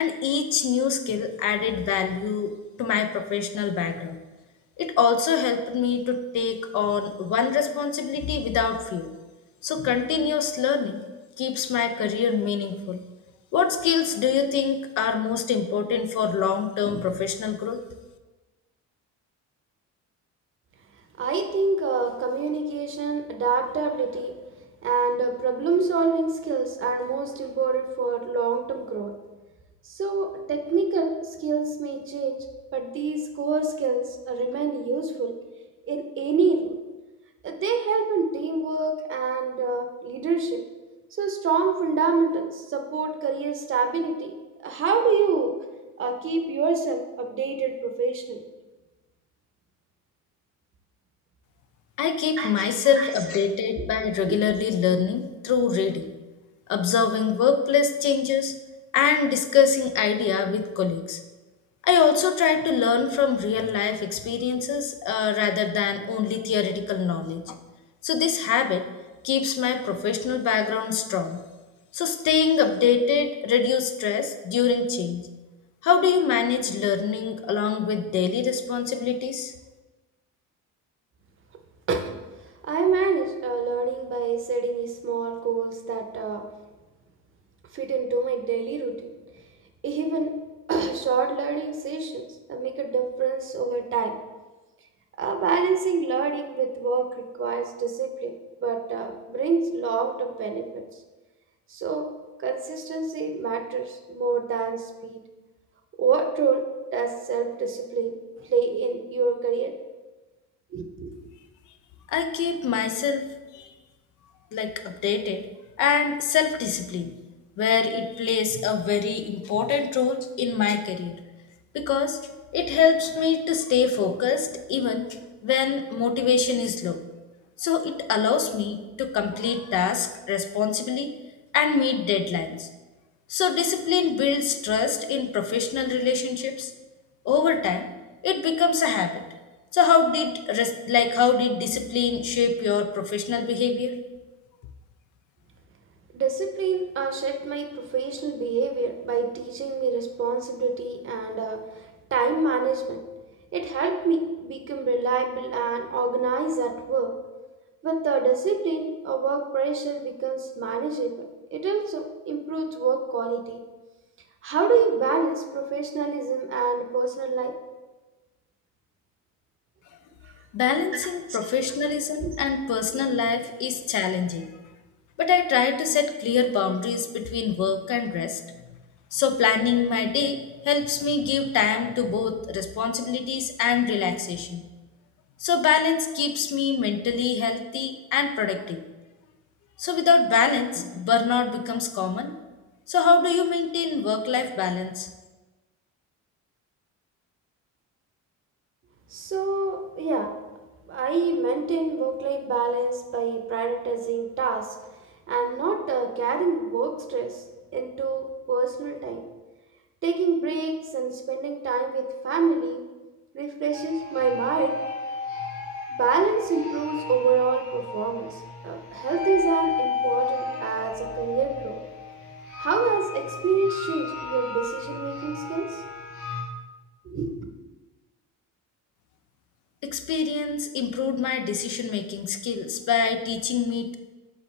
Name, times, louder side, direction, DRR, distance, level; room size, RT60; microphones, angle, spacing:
voice 1, 0.0-2.5 2.8-4.2 4.8-9.1 9.6-11.0 11.4-13.0 13.5-17.8 52.0-56.1 56.7-58.5 58.9-61.2 61.8-67.6 68.0-68.8 69.2-71.4 71.9-75.3 75.8-79.5 112.1-113.3 113.5-113.7 114.5-115.4 115.8-117.2 117.6-121.2 121.7-127.0 127.6-131.1 131.5-132.7 133.3-136.7 137.2-137.9 138.2-139.2 139.7-144.0 170.5-174.5 175.2-178.4 179.1-184.6 185.4-188.8 189.8-192.4 192.9-195.1 229.8-234.0, left 7 dB, 70° left, 9 dB, 0.6 m, -24 dB
voice 2, 21.2-24.3 24.8-29.1 29.8-32.4 32.7-35.3 35.9-36.7 37.4-40.6 41.2-44.3 44.6-45.5 46.0-48.4 52.4-53.1 53.8-53.9 54.3-54.4 81.9-82.1 82.6-86.4 87.7-89.1 89.8-90.3 90.7-92.2 92.5-94.2 95.2-98.3 98.6-100.8 101.7-102.1 102.4-105.2 106.0-106.6 106.9-109.7 110.7-111.2 146.1-153.0 153.5-157.1 157.8-161.1 161.5-163.6 164.4-167.5 170.2-170.3 170.9-171.1 172.2-172.3 199.1-200.3 200.9-204.7 205.3-207.4 207.7-209.2 210.0-212.8 213.3-214.7 215.9-221.8 222.6-225.8 227.0-227.5, right 5 dB, 40° right, 6 dB, 0.7 m, -26 dB
sound 1, 213.7-226.4, left 4 dB, 85° left, 1.7 m, -33 dB
7.2 x 4.1 x 3.2 m, 1.2 s
cardioid pair, 125°, 31 cm